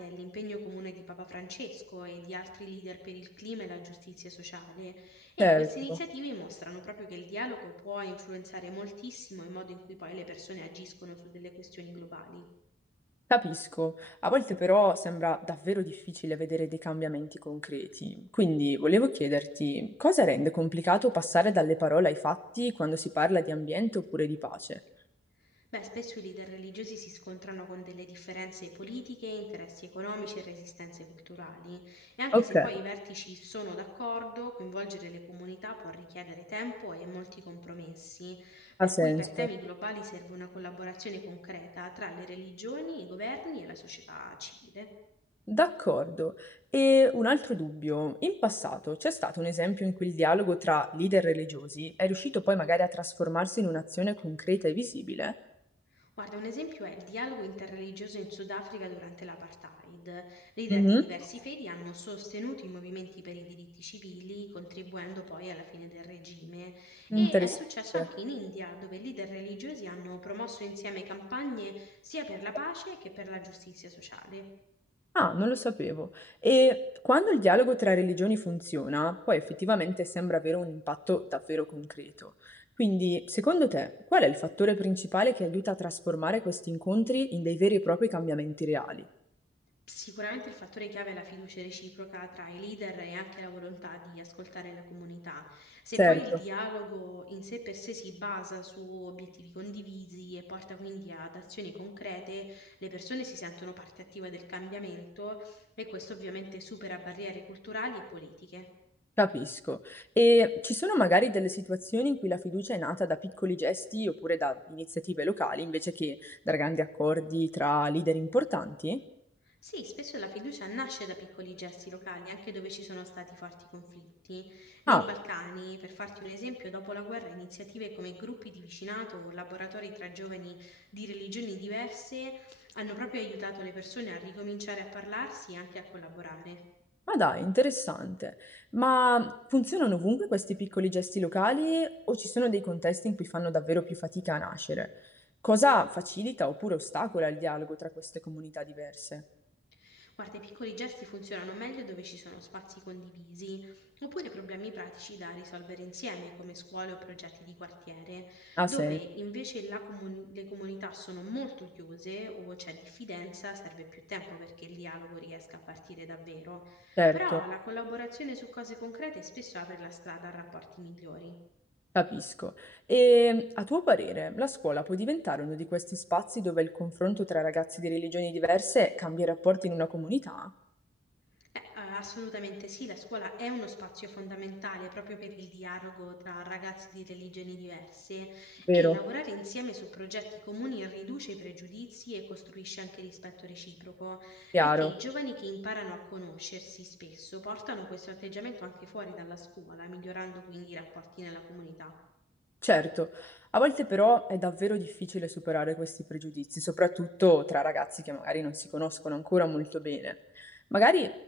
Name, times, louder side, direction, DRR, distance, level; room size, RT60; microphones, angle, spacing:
voice 1, 0.0-12.4 25.7-44.9 56.0-74.4 89.9-108.7 119.6-136.6 149.8-171.3 181.5-201.9, left 1 dB, 60° left, 4 dB, 3.3 m, -41 dB
voice 2, 5.4-6.0 13.3-24.8 32.3-32.7 38.8-39.5 45.5-55.3 60.7-61.0 67.1-67.6 67.9-68.1 75.1-76.8 77.0-89.0 96.0-96.2 109.2-119.0 124.9-125.0 137.1-144.9 145.4-147.9 148.3-149.2 158.6-159.0 167.0-167.4 171.9-180.5 188.7-189.0 194.5-194.9 202.6-211.2, left 1 dB, 10° left, 11 dB, 1.1 m, -28 dB
27.5 x 16.0 x 8.4 m, 0.78 s
head